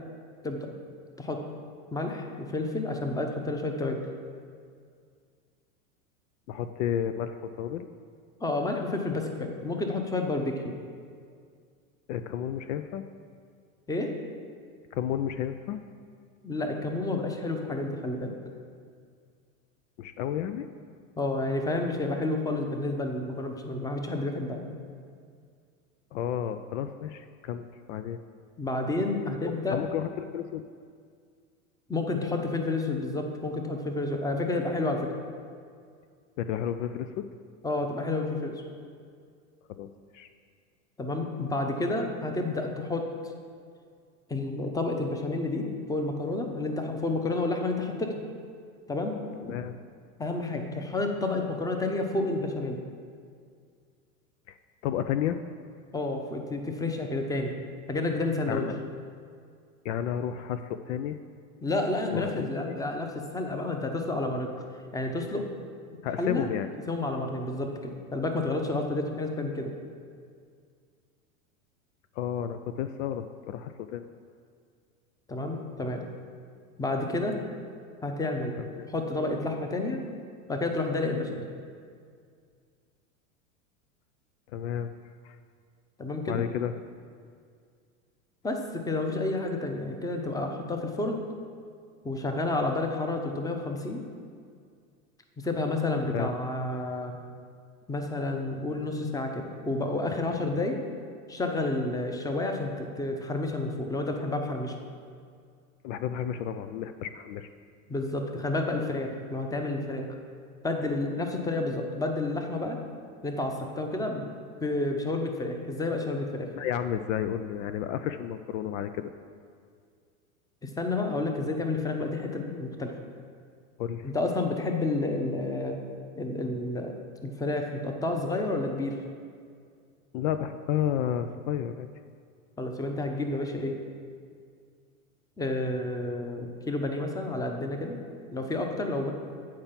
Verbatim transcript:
تبدأ تحط ملح وفلفل عشان بقى تحط لها شوية توابل. بحط ملح وتوابل. اه ملح وفلفل بس كفاية، ممكن تحط شوية باربيكيو. آه، كمون مش هينفع؟ ايه؟ كمون مش هينفع؟ لا الكمون ما بقاش حلو في الحاجات دي، خلي بالك. مش قوي يعني؟ اه يعني فاهم، مش هيبقى حلو خالص بالنسبة للمكرونة بشاميل، ما فيش حد بيحبها. اه خلاص ماشي، كمل بعدين. بعدين أو ممكن هتبدأ. احط فلفل اسود. ممكن تحط فلفل اسود، بالظبط ممكن تحط فلفل اسود على فكرة، يبقى حلو على فكرة. بتبقى حلو فلفل اسود. اه تبقى حلوة بالفلفل الاسود. خلاص ماشي. تمام. بعد كده هتبدأ تحط ال- طبقة البشاميل دي فوق المكرونة اللي انت فوق المكرونة واللحمة اللي انت حطيتها. تمام. تمام. أهم حاجة تروح حاطط طبقة مكرونة تانية فوق البشاميل. طبقة تانية. اه فوق- ت- تفرشها كده تاني كأنك بتعمل يعني سندوتش. يعني انا هروح هسلق تاني لا لا بنفس واحط لا, تاني. لا نفس السلقة بقى، ما انت هتسلق على مرتين، يعني تسلق هقسمهم حلة يعني. تقسمهم على مرتين بالظبط كده، خلي بالك ما تغلطش الغلطة دي، في ناس بتعمل كده. اه انا كنت لسه اغلط اروح اسلق تاني. تمام تمام. بعد كده هتعمل تمام. تحط طبقة لحمة تانية، بعد كده تروح دلق البشاميل. تمام. تمام كده. بعد كده. بس كده مفيش أي حاجة تانية، يعني كده تبقى حطها في الفرن وشغلها على درجة حرارة ثلاثمية وخمسين، وسيبها مثلا بتاع تمام. مثلا قول نص ساعة كده، وبقى وآخر عشر دقايق شغل ال- الشواية عشان ت- ت- تحرمشها من فوق لو أنت بتحبها محرمشة. بحب محمشة طبعا، ما بحبش محمشة. بالظبط. خلي بالك بقى الفراخ، لو هتعمل الفراخ بدل ال- نفس الطريقة بالظبط، بدل اللحمة بقى اللي أنت عصقتها وكده ب- بشاورما فراخ. إزاي بقى شاورما فراخ؟ لا يا عم ازاي، قول لي يعني بقى افرش المكرونة بعد كده. استنى بقى أقول لك إزاي تعمل الفراخ بقى، دي حتة مختلفة. قول لي. أنت أصلا بتحب ال ال ال ال الفراخ متقطعة صغير ولا كبير؟ لا بحبها صغير عادي. خلاص يبقى أنت هتجيب يا باشا إيه، آه، كيلو بانيه مثلا على قدنا كده، لو في اكتر لو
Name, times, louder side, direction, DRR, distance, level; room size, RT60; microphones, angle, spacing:
voice 1, 1.9-4.0 8.4-10.7 13.9-14.1 16.4-18.3 21.2-24.6 28.6-29.8 31.9-35.1 37.6-38.6 41.0-43.1 44.3-48.2 48.9-49.2 50.2-52.8 55.9-57.5 57.9-58.7 61.6-64.5 64.9-65.5 66.2-66.5 66.7-69.7 75.3-76.0 76.8-77.4 78.0-78.5 78.8-80.0 80.5-81.4 86.0-86.4 88.4-91.2 92.0-94.0 95.4-97.1 97.9-100.8 101.3-104.7 107.9-110.1 110.6-112.8 113.2-114.3 114.6-116.5 120.6-122.9 124.0-125.8 126.2-126.9 127.2-129.0 132.6-133.7 135.4-138.0 138.3-139.1, left 2 dB, 10° left, 4 dB, 0.8 m, -30 dB
voice 2, 6.5-7.9 12.1-13.0 14.9-15.8 20.0-20.7 26.1-28.2 29.7-30.6 36.4-37.3 39.7-39.9 40.1-40.3 49.4-49.8 54.5-54.6 54.8-55.4 58.5-58.8 59.8-61.2 62.1-62.3 62.6-62.8 66.0-66.7 72.2-74.1 78.6-78.9 84.5-84.9 85.2-85.4 86.3-86.7 96.1-96.3 105.8-107.5 116.5-119.1 123.8-124.1 130.1-131.9, left 10 dB, 60° left, 10 dB, 0.5 m, -32 dB
8.6 x 4.4 x 5.8 m, 2.1 s
hypercardioid pair, 100°, 43 cm